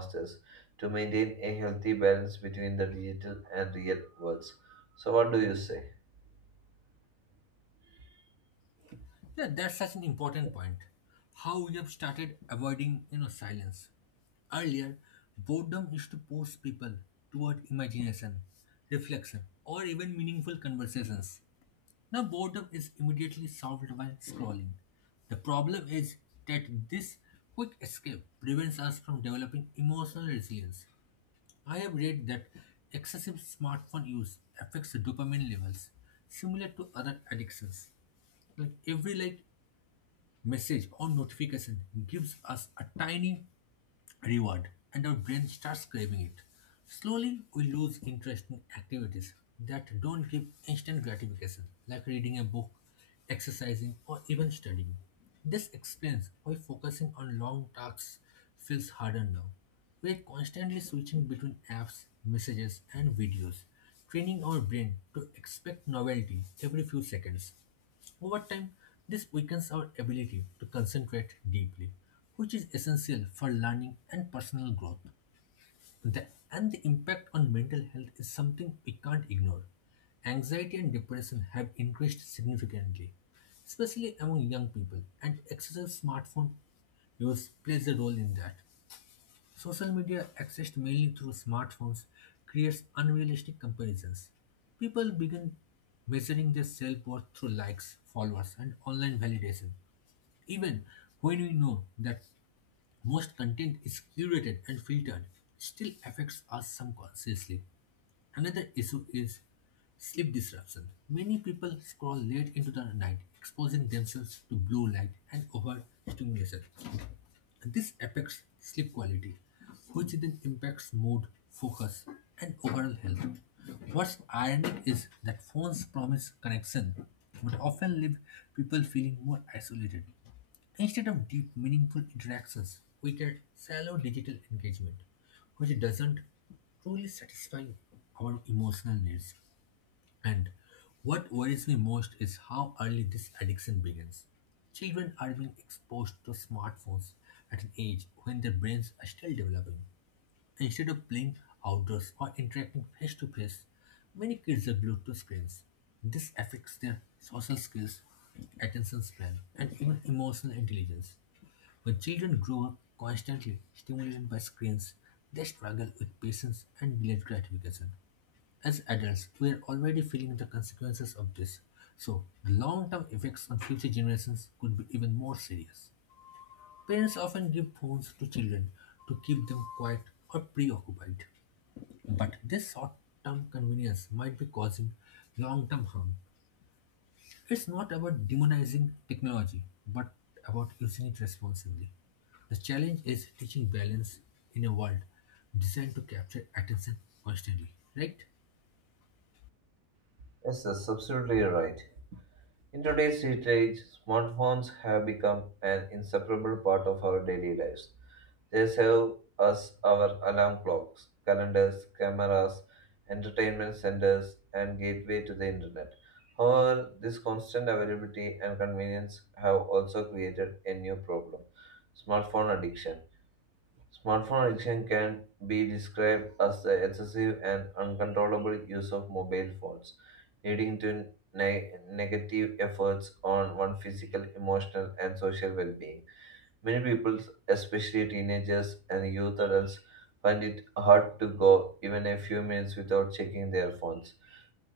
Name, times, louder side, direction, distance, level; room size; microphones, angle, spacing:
voice 1, 0.0-4.5 5.0-5.9 200.4-201.9 202.7-207.9 208.5-210.9 211.3-212.6 213.1-215.9 216.4-221.8 222.1-223.0 224.0-244.5, right 4 dB, 65° right, 1.9 m, -30 dB
voice 2, 9.4-10.8 11.4-13.9 14.5-17.0 17.3-18.4 18.9-21.4 22.1-24.7 25.3-26.2 26.5-27.2 27.6-30.8 31.7-35.9 36.3-37.9 38.6-39.4 40.4-43.5 44.2-46.3 46.9-49.3 49.6-52.7 53.3-55.0 55.4-59.5 60.0-63.6 64.1-67.5 68.2-71.9 72.4-75.0 75.6-75.7 76.0-79.6 80.2-83.1 83.7-86.6 87.2-88.5 88.9-89.0 89.6-94.3 94.8-95.5 96.1-99.7 100.5-102.2 103.0-105.3 105.6-107.6 108.3-109.4 110.0-117.1 117.6-121.3 121.6-127.1 127.3-130.1 130.7-135.0 135.3-136.2 136.8-137.7 138.2-139.3 140.2-144.2 144.7-145.5 145.9-149.8 150.6-155.6 156.0-158.0 158.3-161.1 161.6-163.6 163.9-164.9 165.3-167.9 168.6-175.9 176.2-180.0 180.3-181.3 181.8-182.9 183.2-186.2 187.2-190.1 190.4-191.9 192.5-194.2 194.5-195.0 195.3-197.0 197.2-197.7 198.0-198.1, left 12 dB, 70° left, 1.0 m, -35 dB
10.5 x 5.1 x 4.4 m
omnidirectional pair, 1.5 m